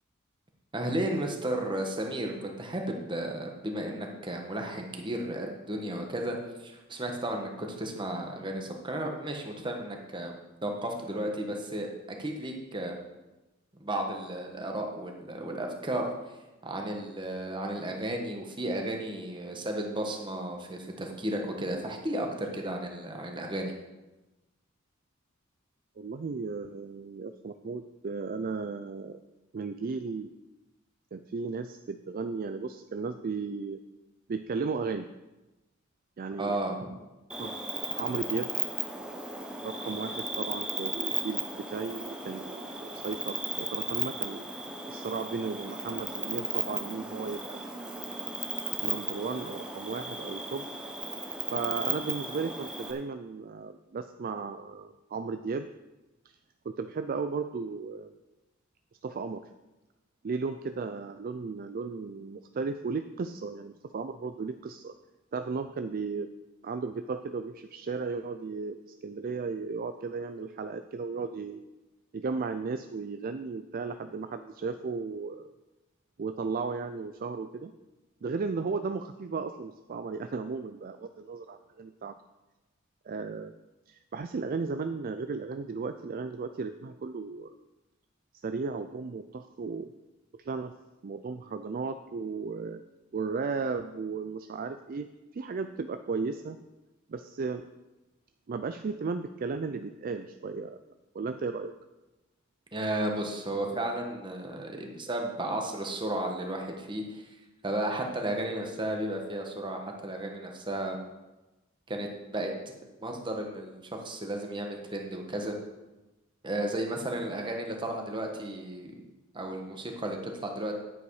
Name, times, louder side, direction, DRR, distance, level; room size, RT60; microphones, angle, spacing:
voice 1, 0.7-11.9 12.2-13.0 13.8-16.1 16.6-23.7 36.4-36.9 102.7-107.3 107.6-111.0 111.9-112.5 113.0-115.6 116.4-119.0 119.3-120.7, right 1 dB, 25° right, 2 dB, 1.4 m, -33 dB
voice 2, 26.0-29.2 29.5-30.3 31.1-33.8 34.3-35.1 36.2-36.6 37.4-37.5 37.9-38.5 39.6-44.5 44.9-47.9 48.8-50.7 51.5-55.7 56.6-58.2 59.0-59.4 60.2-64.9 65.3-66.3 66.6-71.6 72.1-75.5 76.2-77.7 78.2-82.1 83.1-83.5 83.9-87.5 88.4-89.9 90.4-90.7 91.0-92.8 93.1-95.1 95.3-96.6 97.1-97.6 98.5-100.8 101.1-101.7, right 4 dB, 45° right, 8 dB, 0.4 m, -35 dB
Cricket, 37.3-52.9, right 2 dB, 5° right, 0.9 m, -35 dB
9.7 x 8.1 x 4.8 m, 1.1 s
head